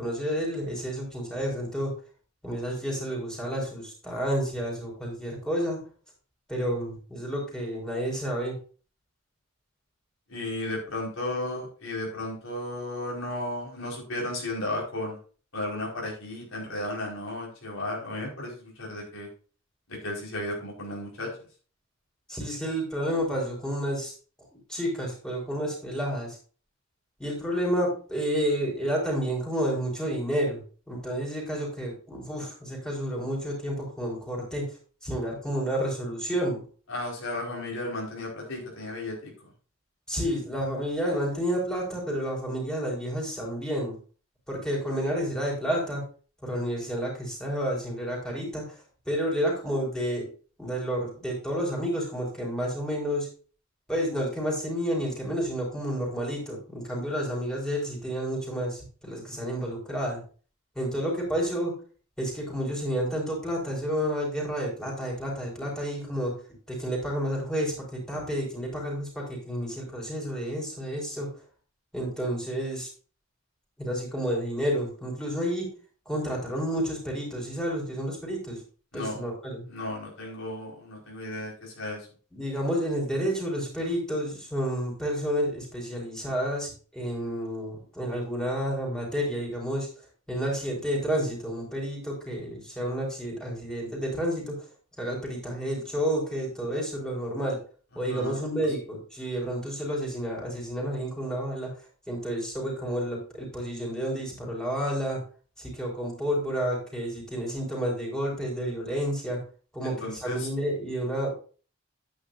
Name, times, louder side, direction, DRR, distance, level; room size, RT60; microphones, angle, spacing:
voice 1, 0.0-1.9 2.4-5.8 6.5-8.6 22.3-24.1 24.7-26.4 27.2-30.6 30.9-34.7 35.0-36.6 40.1-43.9 44.5-46.0 46.4-48.8 49.1-50.3 50.6-53.3 53.9-60.2 60.7-61.7 62.2-66.3 66.7-71.3 71.9-72.9 73.8-75.7 76.1-78.6 78.9-79.6 82.3-89.9 90.3-94.7 95.0-97.6 97.9-101.7 102.1-105.2 105.6-109.4 109.7-111.3, equal, 5° left, -2 dB, 4.6 m, -30 dB
voice 2, 10.3-15.2 15.5-19.3 19.9-21.3 36.9-39.3 78.9-79.2 79.7-82.1 98.1-98.7 109.8-110.5, left 1 dB, 80° left, -2 dB, 4.9 m, -34 dB
10.5 x 9.8 x 2.7 m, 0.38 s
head